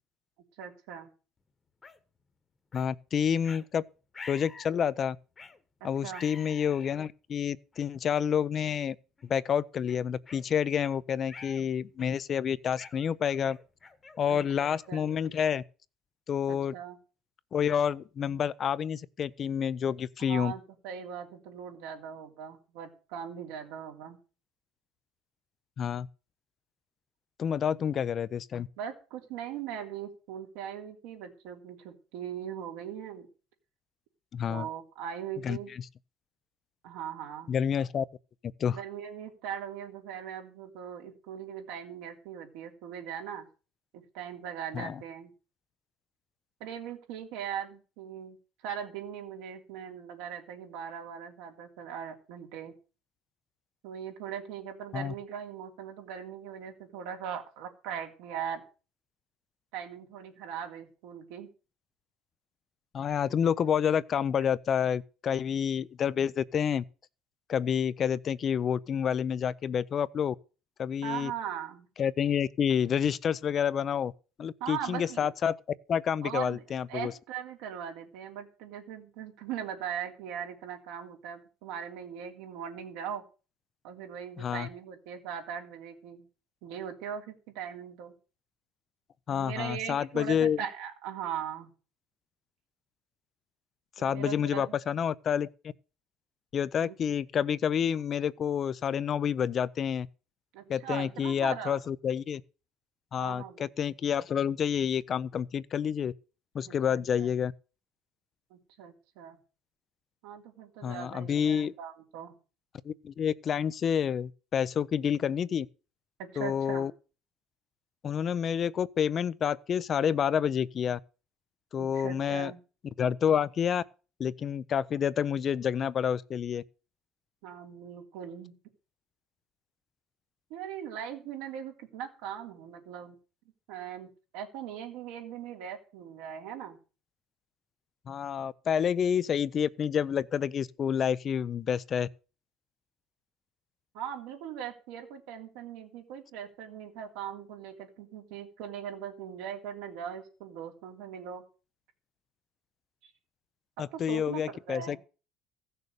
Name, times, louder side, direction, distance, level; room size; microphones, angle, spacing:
voice 1, 0.6-1.1 5.8-6.2 14.3-15.1 16.5-17.0 20.2-24.2 28.8-33.3 34.5-35.7 36.8-37.5 38.7-43.5 43.9-45.3 46.6-48.4 48.6-52.7 53.8-58.6 59.7-61.5 71.0-71.9 74.6-75.3 76.2-76.6 76.9-83.2 83.8-86.3 86.6-88.1 89.3-91.7 94.0-94.8 96.8-96.9 100.5-101.8 103.2-103.6 106.7-107.3 108.5-109.4 110.2-112.4 116.2-116.9 121.8-122.6 127.4-128.6 130.5-133.2 133.7-136.8 143.9-151.4 153.0-153.1 153.8-155.0, right 8 dB, 85° right, 3.2 m, -40 dB
sound 1, 1.8-2.0 2.7-2.9 3.4-3.7 4.1-4.8 5.4-5.6 6.1-7.0 7.7-7.8 8.5-8.8 9.2-9.3 9.9-10.9 11.3-11.7 12.0-12.3 12.8-15.3, left 4 dB, 25° left, 1.3 m, -48 dB
voice 2, 2.7-3.8 4.3-5.2 5.8-9.0 9.3-13.6 14.2-15.6 16.3-16.7 17.5-20.5 25.8-26.1 27.4-28.7 34.3-34.7 35.4-35.6 37.5-38.1 38.6-38.8 44.7-45.0 54.9-55.1 62.9-66.8 67.5-70.3 70.8-71.3 72.0-74.1 74.4-75.6 75.9-77.1 84.4-84.7 89.3-90.6 94.0-95.5 96.5-100.1 100.7-102.4 103.1-106.1 106.5-107.5 110.8-111.7 112.8-115.7 116.4-116.9 118.0-121.0 121.7-122.5 123.0-123.8 124.2-126.6 138.1-142.1 153.8-155.0, left 8 dB, 40° left, 0.6 m, -29 dB
15.0 x 6.7 x 6.7 m
cardioid pair, 120°, 0 cm